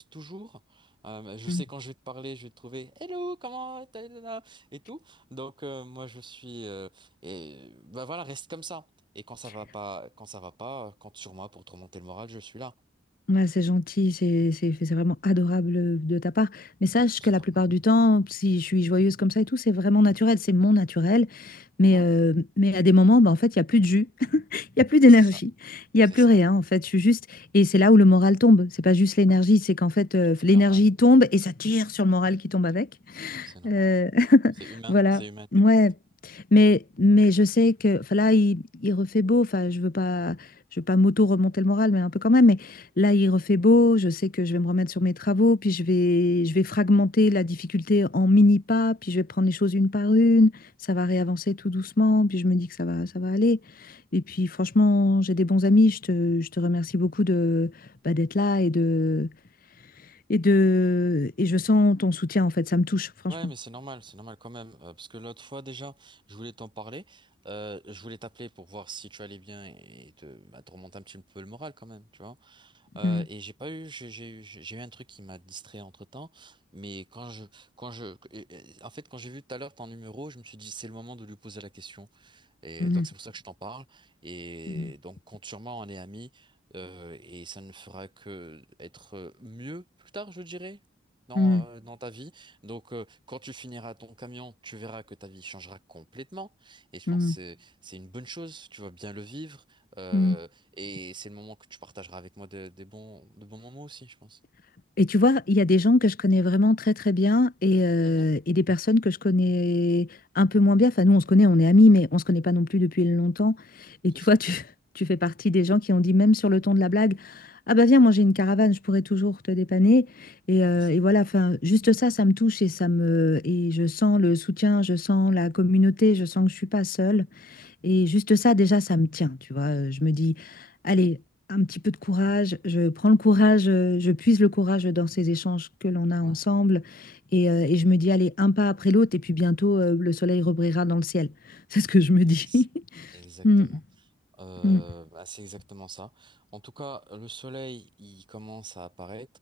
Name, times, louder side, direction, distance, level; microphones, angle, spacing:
voice 1, 0.0-8.9 9.1-12.7 17.2-17.3 21.8-22.1 25.1-25.4 26.0-26.4 30.4-30.8 33.4-33.9 34.6-35.5 63.3-90.8 91.3-104.4 108.0-108.3 114.1-114.4 120.7-120.9 127.8-128.1 136.2-136.4 142.2-142.6 143.1-143.8 144.4-149.4, right 2 dB, 25° right, 4.2 m, -42 dB
voice 2, 13.3-34.5 34.9-35.2 35.5-35.9 36.2-59.3 60.3-63.3 73.0-73.2 82.8-83.1 84.7-84.9 91.4-91.6 97.1-97.4 100.1-100.4 105.0-114.7 114.9-131.2 131.5-142.7 142.9-143.2 143.4-143.7 144.6-144.8, left 2 dB, 45° left, 0.8 m, -21 dB
head